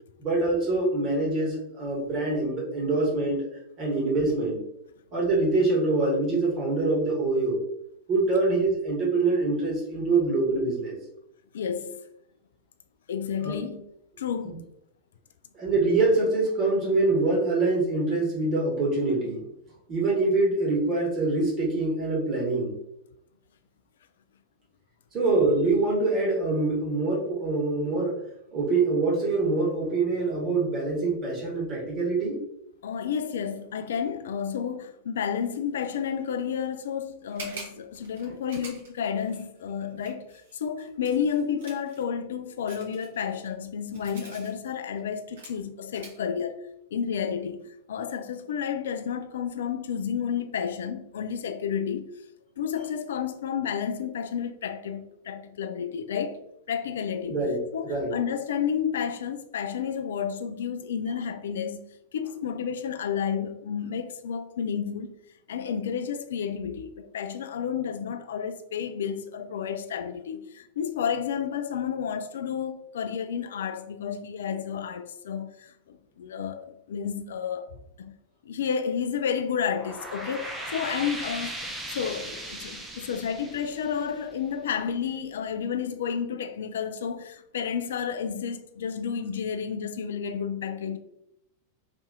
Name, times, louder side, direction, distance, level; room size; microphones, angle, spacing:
voice 1, 0.2-3.4 3.8-4.6 5.1-7.6 8.1-11.0 13.4-13.6 15.5-19.4 19.9-22.7 25.1-28.1 28.5-32.4 57.3-57.6 57.8-58.1, right 3 dB, 30° right, 1.2 m, -25 dB
voice 2, 11.5-12.0 13.1-13.8 14.2-14.6 32.8-52.2 52.6-56.4 56.7-57.4 57.7-65.1 65.5-77.7 78.0-78.1 78.5-91.0, left 7 dB, 60° left, 0.3 m, -31 dB
sound 1, 37.3-42.0 42.7-44.5 45.0-45.1 45.3-45.6 45.9-46.2, right 3 dB, 60° right, 1.3 m, -45 dB
sound 2, 79.6-84.8, right 1 dB, 15° right, 0.5 m, -38 dB
2.7 x 2.4 x 3.6 m
figure-of-eight pair, 90°, 0 cm